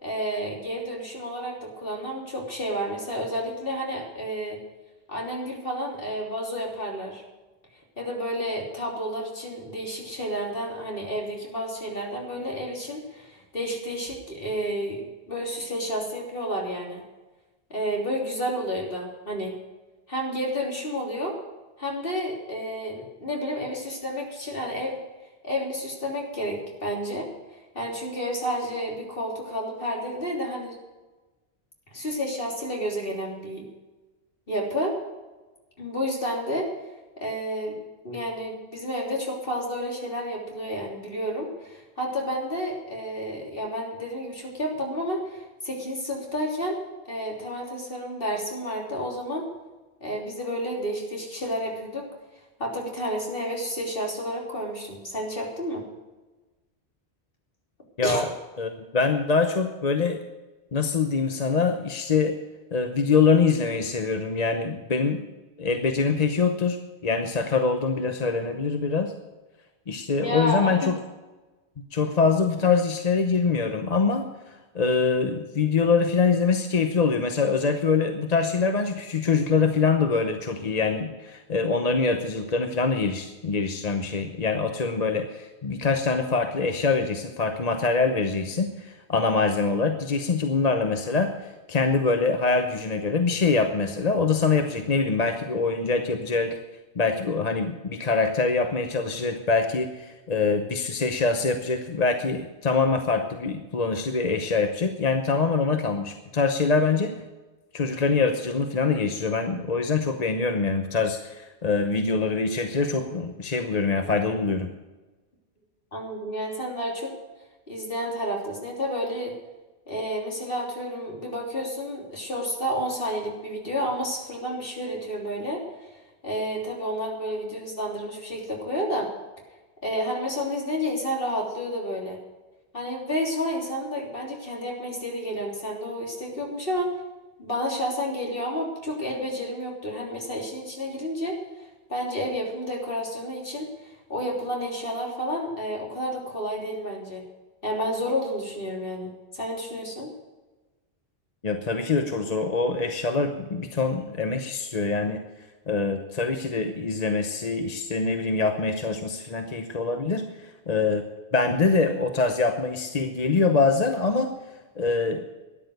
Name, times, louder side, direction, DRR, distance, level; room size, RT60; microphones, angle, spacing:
voice 1, 0.0-4.6 5.1-7.2 8.0-17.0 17.7-19.5 20.1-21.4 21.8-25.0 25.4-27.3 27.8-30.8 31.9-33.6 34.5-35.0 35.8-36.7 37.2-37.8 38.0-46.8 47.1-49.5 50.0-52.1 52.6-55.8 58.0-58.2 70.2-70.9 115.9-117.1 117.7-119.3 119.9-125.9 126.2-129.1 129.8-132.2 132.7-136.9 137.4-141.4 141.9-147.2 147.6-150.1, equal, 55° left, -1 dB, 3.6 m, -30 dB
voice 2, 58.0-58.3 58.6-60.2 60.7-62.4 62.7-65.2 65.6-66.8 67.0-69.1 69.9-71.0 71.9-74.2 74.7-96.6 97.0-107.2 107.7-114.7 151.4-155.2 155.7-161.0 161.3-164.3 164.8-165.2, left 4 dB, 40° left, 6 dB, 0.9 m, -24 dB
13.5 x 10.0 x 6.5 m, 1.2 s
omnidirectional pair, 1.1 m